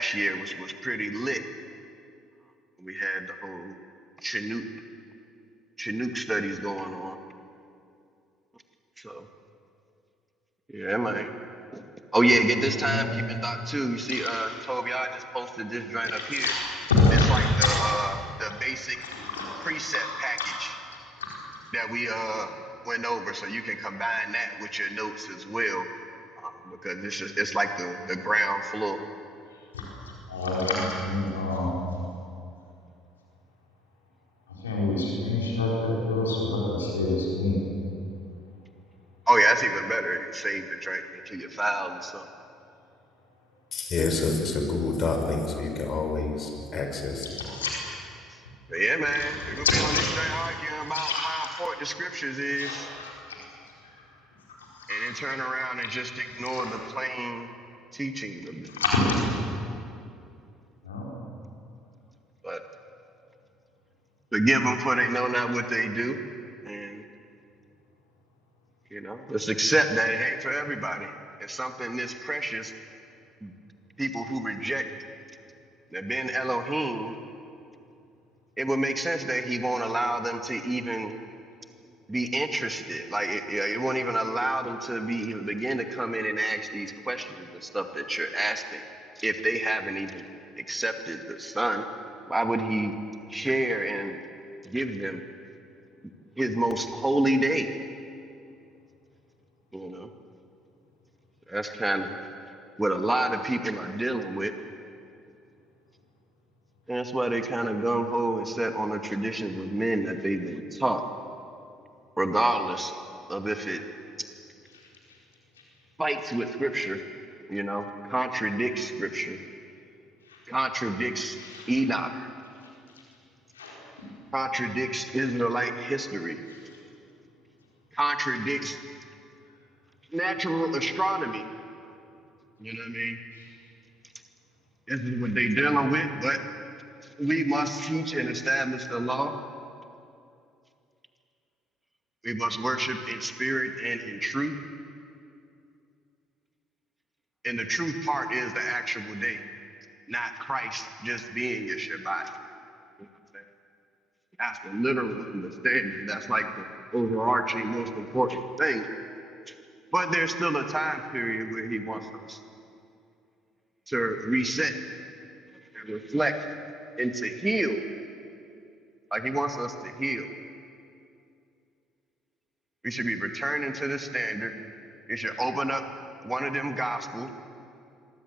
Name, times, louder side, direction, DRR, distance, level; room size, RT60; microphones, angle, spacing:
voice 1, 0.0-1.4 2.8-3.8 4.2-4.6 5.8-7.2 9.0-9.3 10.7-11.3 11.7-11.8 12.1-16.5 17.1-19.0 19.6-20.7 21.7-22.5 22.8-25.9 26.4-29.0 39.3-42.3 48.7-52.9 54.9-57.5 57.9-58.7 62.4-62.6 64.3-66.2 66.6-67.0 68.9-71.1 71.4-72.7 73.4-73.5 74.0-74.8 75.9-77.2 78.6-81.1 82.1-88.8 89.2-90.3 90.6-91.8 92.3-92.9 93.3-94.2 94.6-95.2 96.4-97.7 99.7-100.1 101.5-102.1 102.8-104.5 106.9-111.0 112.2-113.0 113.3-113.8 116.0-117.0 117.5-119.4 120.5-121.4 121.7-122.3 124.3-126.4 127.9-128.8 130.1-131.4 132.6-133.2 134.9-136.4 137.2-139.4 142.2-144.5 147.4-149.4 150.1-152.3 153.0-153.1 153.3-153.4 154.4-158.9 159.5-159.6 159.9-162.4 163.9-164.8 165.7-166.5 167.0-167.9 169.1-170.3 172.8-174.5 175.1-175.8 176.2-177.3, right 1 dB, 10° right, 6 dB, 2.3 m, -29 dB
voice 2, 12.6-13.1 14.1-14.2 16.0-17.7 19.0-20.1 20.4-20.5 21.2-21.7 22.2-22.3 29.7-29.9 30.3-31.9 34.5-37.6 47.2-47.8 48.7-48.8 49.1-51.6 52.5-53.4 53.8-53.9 54.7-55.4 55.8-55.9 56.3-56.7 58.6-59.2 60.8-61.1 114.7-114.8 120.3-120.4 121.4-121.7 123.5-124.1 126.5-126.6, left 2 dB, 85° left, -2 dB, 4.5 m, -28 dB
voice 3, 43.7-47.3, left 3 dB, 45° left, 4 dB, 5.7 m, -28 dB
27.5 x 23.0 x 7.6 m, 2.6 s
figure-of-eight pair, 55°, 0 cm